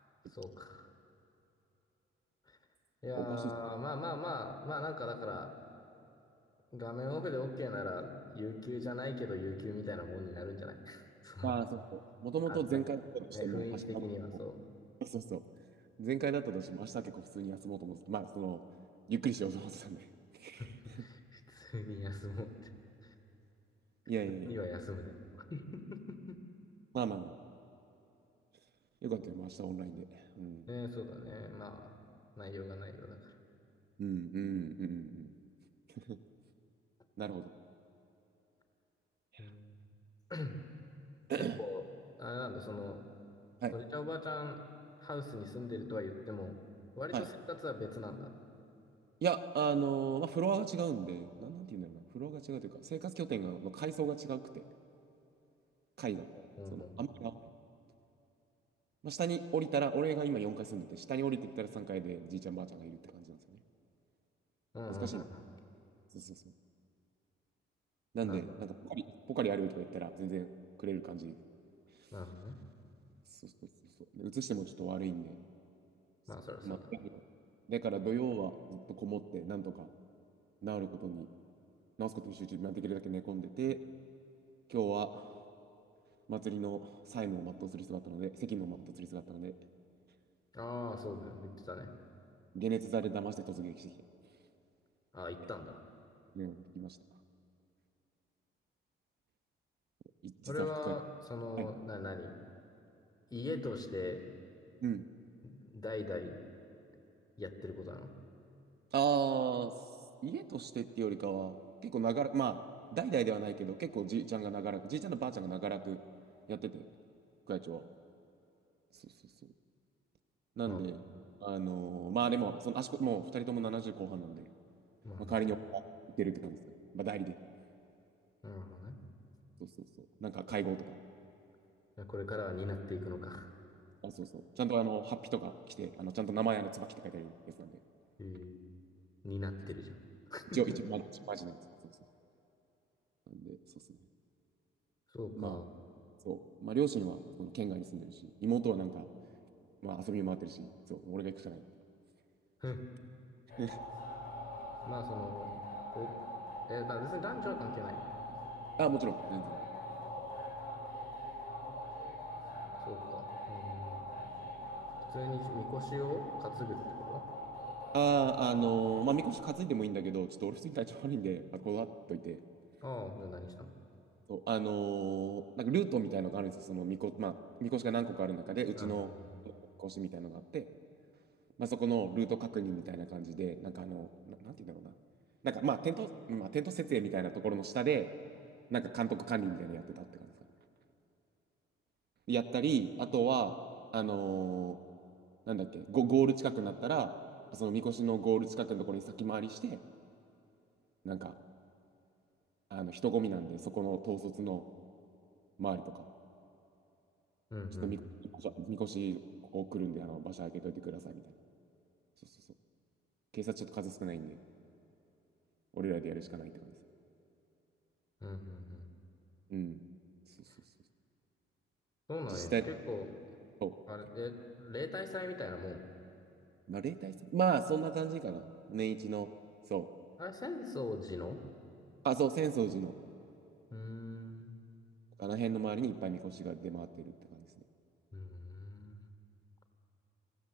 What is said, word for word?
そうか。いやおかしいっすー、まあまあまあ、まあなんかだから、画面オフで OK なら、有給じゃないけど有給みたいなもんになるんじゃない？その、ああ、そうそう。もともと全開だったとしね、ても、雰囲気的明日にはそそうそう。全開だったとしても、明日は結構普通に休もうと思って、まあ、その、ゆっくりしようと思ってたんで。う。普通に休もうって。いやいやいや、には休むね。まあまあまあ、よかったよ、明日オンラインで。うん。ね、そうだね。まあ、内容が内容だから。うんうんうんうん。なるほど。結構、あれなんだ、その、はい。おじいちゃんおばあちゃんハウスに住んでるとは言っても、割と生はい。活は別なんだ。いや、あのまあ、フロアが違うんで、なん、なんて言うんだろうな、フロアが違うというか、生活拠点がの階層が違くて、階が、その、あんうんうん。まり合わない。まあ、下に降りたら、俺が今よんかい住んでて、下に降りていったらさんがいでじいちゃんばあちゃんがいるって感じなんですよね。うんうんうんうん。難しいな。そうそうそう。なんで、なるほど。なんかポカリ、ポカリあるとか言ったら全然くれる感じ。なるほどね。そうそうそうそう。で移してもちょっと悪いんで、まあ、そりゃそまあ、うだ。だから土曜はずっとこもって、なんとか治ることに、治すことに集中、まあできるだけ寝込んでて、今日は祭りの債務を全うする人だったので、責務を全うする人だったので、ああ、そうだよ。言ってたね。解熱剤で騙して突撃してきて、ああ、言ったんだ。うん、行きました。いそれ実は副会、は、そはい。の、な、なに家としてうん。代々やってることなの？ああ、家としてっていうよりかは、結構長らく、まあ、代々ではないけど、結構じいちゃんが長らく、じいちゃんのばあちゃんが長らくやってて、副会長は。そうそうそう。なんで、ああのーまあでも、その足こ、もう二人ともななじゅう後半なんで、まあ、まあ、代わりに俺が行ってるって感じですね。まあ、代理で。なるほどね。そうそうそう。なんか会合とか。いやこれからは担っていくのか。あ、そうそう。ちゃんとあの、ハッピーとか来て、あの、ちゃんと名前あの、椿って書いてあるやつなんで。へえ、担ってるじゃん。一応、一応、マジ、マジなんですよ。そうそう。なんで、そうっすね。そうまあ、か。そう。まあ、両親はこの県外に住んでるし、妹はなんか、まあ、遊びに回ってるし、そう、俺が行くしかない。ふん。まあ、その、お、え、まあ別に男女は関係ないの？あ、もちろん、全然。そうか。うん。普通にみこしを担ぐってこああ、あのーまあ、みこし担いでもいいんだけど、ちょっと俺普通に体調悪いんで、あ、こだわっといて、と？ああ、じゃあ何したの？そう、あのーなんかルートみたいのがあるんですよ。そのみこ、まあ、みこしが何個かある中で、うちのなるほどね。みこしみたいのがあって、まあ、そこのルート確認みたいな感じで、なんかあの、な、なんて言うんだろうな。なんかまあ、テント、まあ、テント設営みたいなところの下で、なんか監督管理みたいなのやってたって感じですかね。やったり、あとは、あのーなんだっけ、ゴ、ゴール近くになったら、そのみこしのゴール近くのところに先回りして、なんか、あの、人混みなんで、そこの統率の周りとか、うんうちょっとみ、ん。みこし、ここ来るんで、あの、場所空けといてくださいみたいな。そうそうそう。警察ちょっと数少ないんで、俺らでやるしかないって感じです。うんうんうん。うん。そうそうそう。そうなんや。自治体、結構、そあれ、え、例大祭みたいなもん？う。まあ、例大祭。まあ、そんな感じかな。年一の、そあれ、浅草寺の？う。あ、そう、浅草寺の、うーん。あの辺の周りにいっぱいみこしが出回ってるって感じですね。うーん。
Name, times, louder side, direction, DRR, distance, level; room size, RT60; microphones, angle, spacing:
voice 1, 0.3-0.9 2.5-2.6 3.0-5.5 6.7-11.5 12.5-12.8 13.3-14.6 20.6-22.7 23.0-23.1 24.4-25.2 25.5-26.4 30.7-31.9 32.4-33.3 39.4-39.9 40.3-40.6 41.4-41.8 42.2-43.0 43.7-44.6 45.0-46.6 47.0-48.3 56.6-57.0 64.7-65.4 68.2-68.4 72.1-72.6 76.3-76.9 90.5-91.9 95.1-95.8 100.5-102.4 103.3-104.2 105.4-106.4 107.4-108.1 120.7-120.8 125.0-125.5 128.4-129.0 132.0-133.5 138.2-138.6 139.2-140.0 140.3-140.8 145.1-145.6 152.6-152.8 154.8-155.5 155.9-156.1 156.7-158.1 162.8-164.0 165.1-167.2 172.8-173.7 178.8-179.3 207.5-207.9 218.2-218.9 222.1-223.1 223.9-225.8 230.2-231.4 233.7-234.6 238.1-239.0, left 2 dB, 20° left, 8 dB, 2.8 m, -42 dB
voice 2, 3.2-3.5 11.4-14.0 15.0-15.4 16.0-18.6 19.1-20.1 20.3-20.6 24.1-24.5 26.9-27.3 29.0-30.7 34.0-35.3 35.9-36.2 37.2-37.5 39.3-39.5 41.3-41.6 43.6-43.7 47.1-47.3 49.2-54.6 56.0-56.3 56.7-57.5 59.0-63.6 64.9-65.2 66.1-66.4 68.1-69.0 69.3-70.5 70.8-71.4 73.3-73.5 74.1-75.3 76.6-77.2 77.7-79.9 80.6-81.3 82.0-83.8 84.7-85.4 86.3-89.5 92.5-93.9 96.3-97.0 100.2-100.9 101.6-101.7 104.8-105.0 108.9-109.7 110.2-111.6 111.8-112.6 112.9-116.0 116.5-116.9 117.5-117.8 119.0-119.1 120.6-121.0 121.4-124.5 125.2-125.8 126.2-126.6 126.9-127.3 129.6-129.7 130.0-130.9 134.0-137.8 140.5-141.0 141.3-141.6 143.3-143.6 143.9-144.0 145.4-145.6 146.2-149.1 149.8-151.6 153.6-153.8 158.8-159.6 167.9-172.4 174.3-179.1 179.4-180.7 181.6-184.9 185.4-188.1 188.7-190.3 192.3-193.6 193.9-194.8 195.5-197.1 197.5-199.8 201.0-201.4 202.7-204.6 205.6-206.1 207.8-208.0 208.3-209.2 209.5-211.2 213.3-214.4 215.7-216.7 219.5-219.8 222.3-222.6 223.6-223.7 226.7-229.3 229.7-229.9 232.0-232.9 235.2-237.5, right 8 dB, 55° right, 10 dB, 1.0 m, -36 dB
sound 1, 153.5-169.4, equal, 50° left, 4.9 m, -43 dB
27.5 x 24.5 x 7.7 m, 2.9 s
cardioid pair, 90°, 20 cm